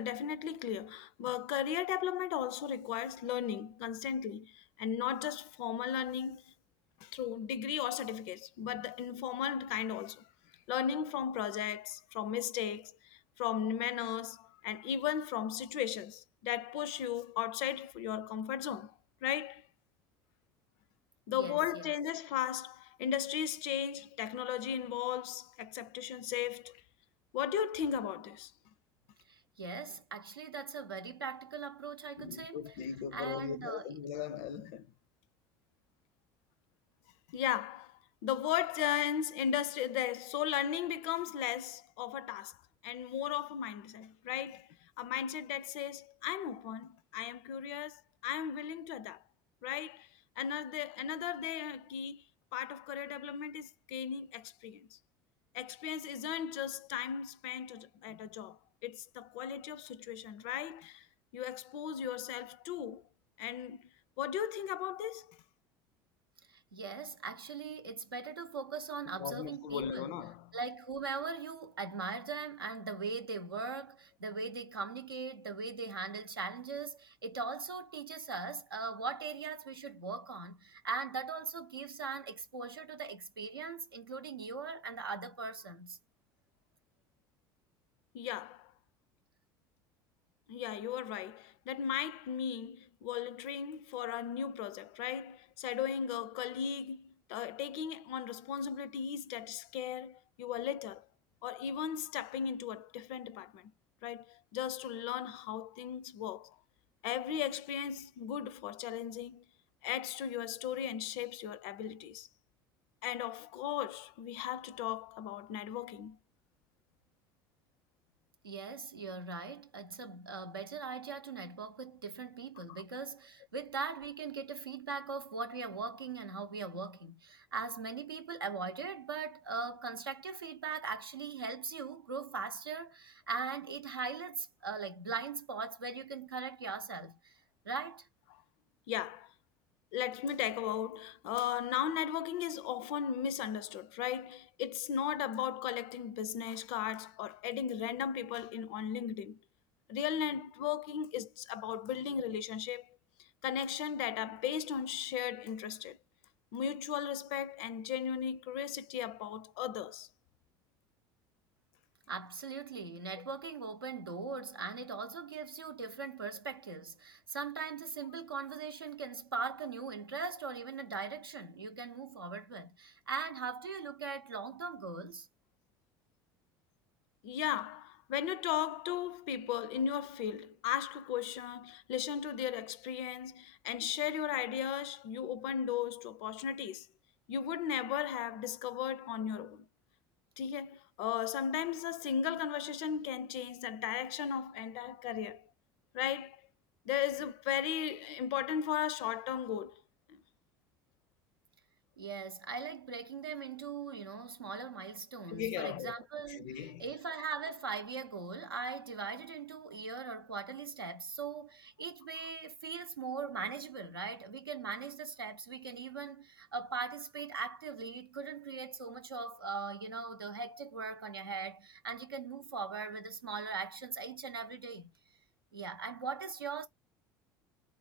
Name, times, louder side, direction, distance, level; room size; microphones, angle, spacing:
voice 1, 0.0-6.5 7.0-10.2 10.7-12.9 13.4-18.9 19.2-19.6 21.3-26.8 27.3-28.5 32.2-34.9 37.3-37.9 38.2-42.6 42.8-44.7 45.0-49.2 49.6-50.1 50.4-52.2 52.5-54.9 55.5-61.0 61.3-63.0 63.4-63.8 64.2-65.4 69.2-70.4 88.1-88.7 90.5-101.0 101.4-103.7 104.0-106.6 107.0-109.4 109.8-112.3 113.0-116.2 122.7-122.8 138.9-139.3 139.9-149.4 149.9-152.9 153.4-156.0 156.5-160.1 177.2-186.9 187.3-189.6 190.4-195.4 195.9-196.4 196.9-199.8 200.1-200.2 205.3-205.9 206.3-206.8, left 9 dB, 55° left, 0.4 m, -36 dB
voice 2, 21.3-21.9 29.3-34.0 66.5-70.2 70.5-86.0 118.4-137.4 137.6-138.1 162.1-175.3 202.0-224.9 225.5-226.7, right 5 dB, 80° right, 0.7 m, -40 dB
3.9 x 2.5 x 4.2 m
figure-of-eight pair, 65°, 12 cm